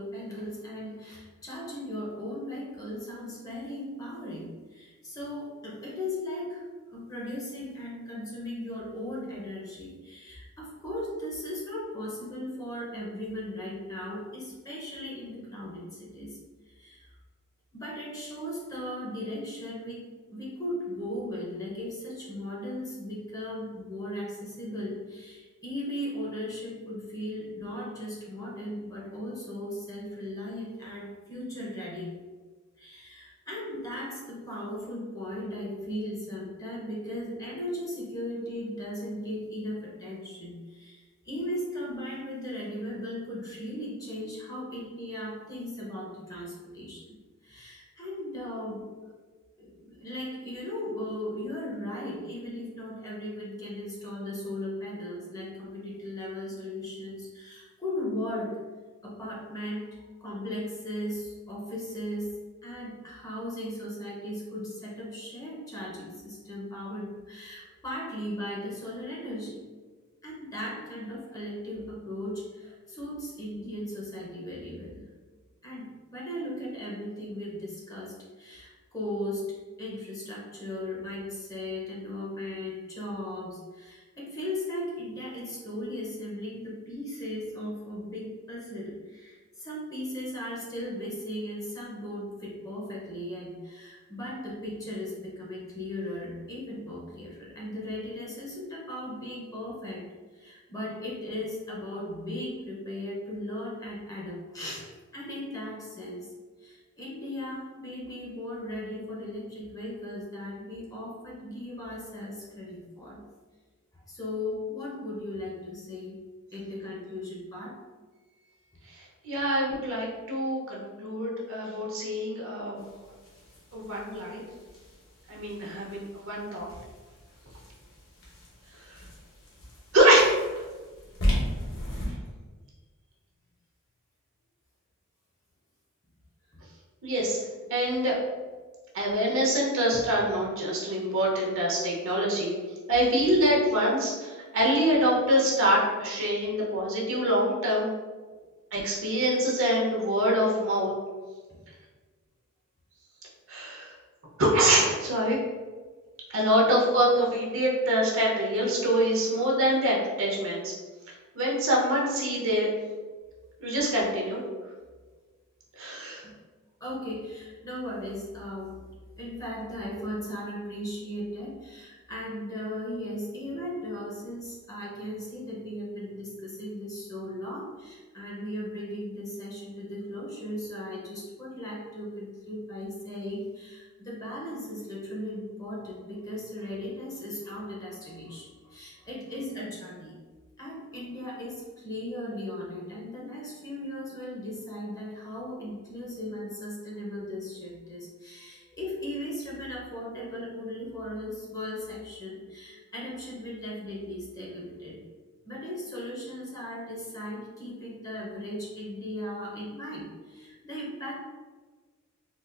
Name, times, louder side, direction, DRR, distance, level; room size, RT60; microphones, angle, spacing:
voice 1, 0.0-16.4 16.7-17.1 17.7-20.0 20.3-32.2 32.8-47.2 47.4-49.1 49.6-58.6 59.0-62.3 62.6-69.6 70.2-75.0 75.6-100.0 100.3-106.3 106.6-113.2 113.9-116.2 116.5-117.8 129.0-129.1 136.5-136.6 166.2-166.3 166.8-168.9 169.2-190.2 190.6-205.0 205.5-211.1, left 1 dB, 15° left, -4 dB, 0.6 m, -37 dB
voice 2, 119.2-122.8 123.7-124.4 125.3-126.7 129.9-130.2 137.0-137.4 137.7-138.1 138.9-142.6 142.9-147.9 148.7-150.9 153.5-153.9 154.4-155.4 156.3-160.7 161.3-162.7 163.6-164.4 165.8-166.3, equal, 60° right, -3 dB, 0.8 m, -25 dB
sound 1, 122.8-132.1, equal, 65° left, 0.9 m, -36 dB
3.8 x 2.5 x 2.4 m, 1.4 s
head